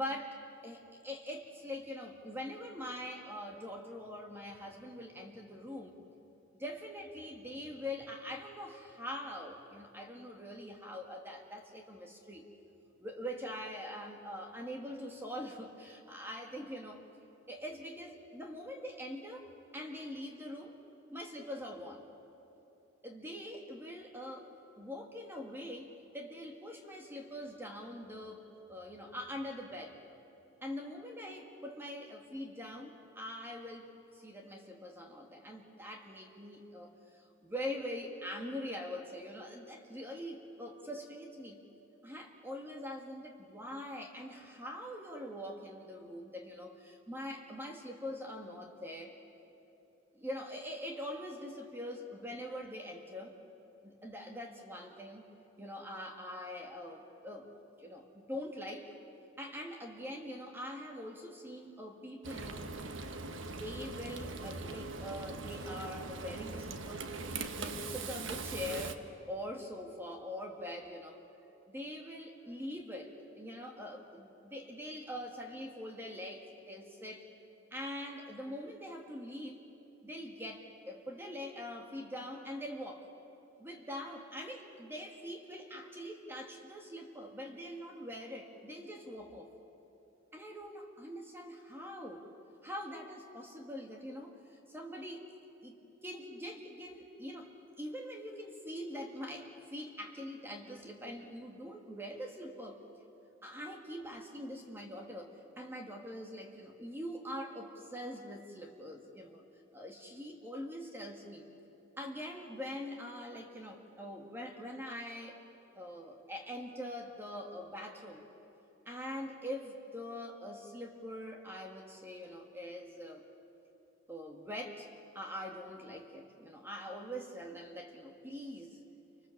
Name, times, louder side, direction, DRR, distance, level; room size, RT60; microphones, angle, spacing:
voice 1, 0.0-6.0 6.6-12.5 13.0-17.0 17.5-20.8 21.1-22.1 23.0-30.0 30.6-41.6 42.0-49.2 50.1-53.4 53.8-55.2 55.6-57.5 57.8-58.9 59.4-62.6 63.5-67.1 67.6-71.2 71.7-77.3 77.7-79.6 80.0-83.1 83.6-89.5 90.3-92.3 92.6-95.3 95.6-102.8 103.4-109.4 109.7-111.5 112.0-115.4 115.7-118.2 118.9-123.2 124.1-124.9 125.1-128.8, equal, 10° right, 2 dB, 2.0 m, -43 dB
Frying (food), 62.2-68.9, right 3 dB, 70° right, 1.3 m, -41 dB
29.5 x 25.5 x 7.3 m, 3.0 s
head